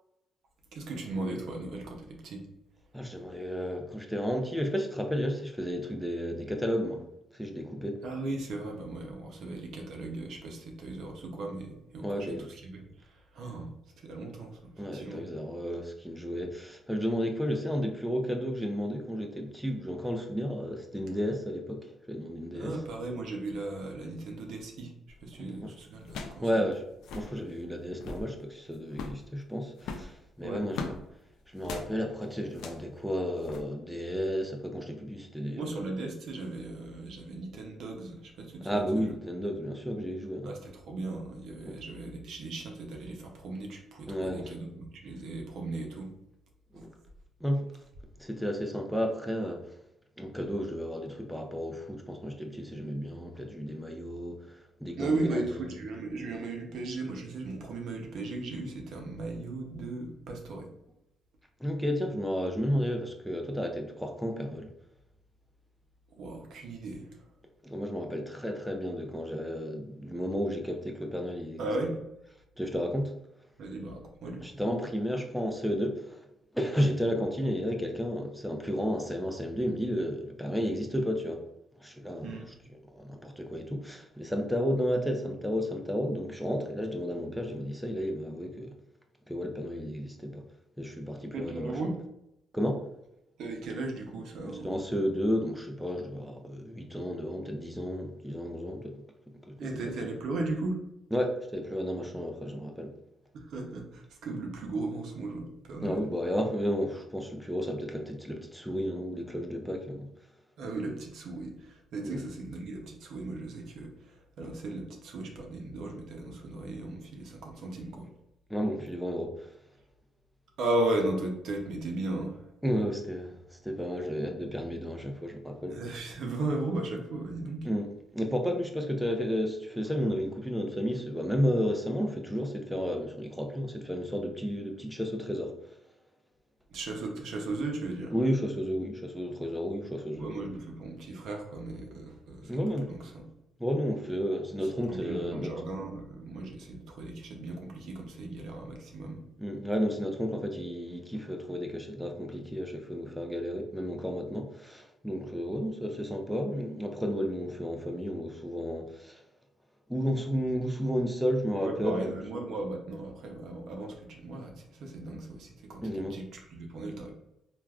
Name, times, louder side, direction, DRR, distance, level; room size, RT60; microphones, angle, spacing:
voice 1, 0.7-2.5 8.0-12.4 12.6-13.7 14.0-15.3 22.5-24.9 25.2-26.6 30.4-30.7 35.6-39.1 40.4-46.1 46.7-46.9 55.0-60.7 66.2-67.3 71.6-72.0 73.6-74.5 82.2-82.5 91.3-92.0 93.4-94.8 99.6-100.8 103.3-106.1 110.6-118.1 120.6-122.4 125.7-127.7 136.7-138.1 140.1-143.2 144.9-149.2 161.6-167.1, right 2 dB, 75° right, 2 dB, 0.6 m, -36 dB
voice 2, 2.9-7.0 7.3-8.0 12.0-12.5 14.8-22.8 25.4-25.7 26.4-26.8 27.1-30.9 31.5-35.6 38.6-40.5 41.7-41.8 44.1-44.5 46.8-46.9 47.4-47.7 48.2-49.7 50.2-55.7 61.6-64.7 67.6-71.7 72.6-73.1 74.4-76.2 76.5-81.4 81.8-82.3 82.9-88.7 89.3-90.4 90.8-91.9 92.5-92.8 94.6-99.0 99.5-99.6 99.9-100.0 101.1-102.9 105.8-110.1 112.0-112.2 118.5-119.5 122.6-125.8 127.6-135.6 138.1-140.3 142.5-142.9 143.6-145.5 149.4-159.2 159.9-162.2 165.8-166.2, equal, ahead, 3 dB, 0.4 m, -32 dB
sound 1, 25.1-25.3 26.0-26.5 26.7-26.8 27.0-27.3 27.8-28.3 28.9-29.3 29.8-31.0 31.6-31.9 32.5-32.9 33.4-33.6, left 4 dB, 85° left, 0.3 m, -39 dB
3.4 x 2.4 x 2.3 m, 0.85 s
cardioid pair, 90°, 0 cm